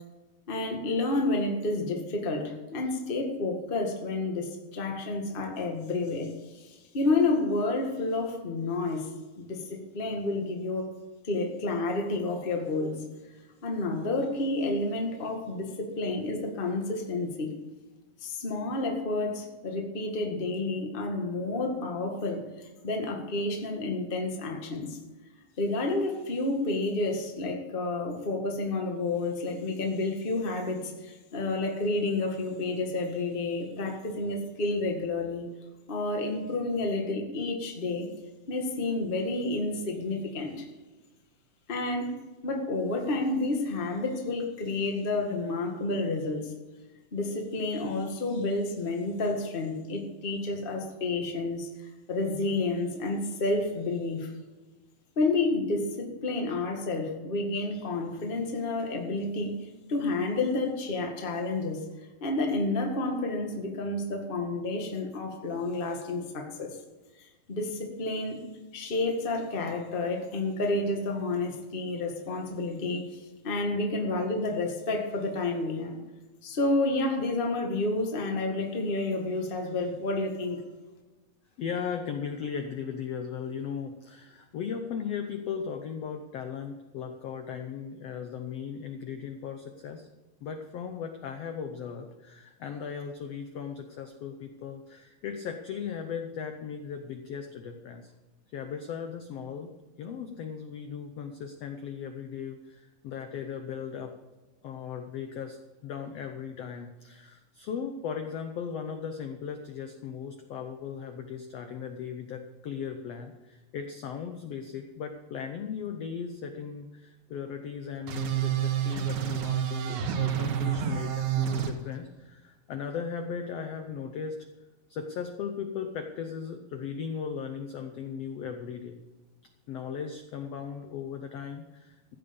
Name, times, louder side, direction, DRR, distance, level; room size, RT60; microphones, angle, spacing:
voice 1, 0.5-9.1 9.4-9.6 9.9-10.9 11.2-13.1 13.6-17.6 18.2-25.0 25.6-35.5 35.9-38.1 38.5-40.7 41.7-42.2 42.4-46.5 47.1-51.7 52.1-54.3 55.1-59.5 59.9-61.8 62.2-66.7 67.5-68.4 68.7-76.0 76.4-80.6, left 2 dB, 25° left, 3 dB, 1.2 m, -30 dB
voice 2, 81.6-90.1 90.4-98.1 98.5-104.1 104.6-124.5 124.9-129.0 129.7-132.2, left 7 dB, 70° left, 6 dB, 1.5 m, -37 dB
sound 1, 118.1-121.7, right 10 dB, 75° right, 2.9 m, -29 dB
15.0 x 8.1 x 7.0 m, 1.2 s
omnidirectional pair, 3.9 m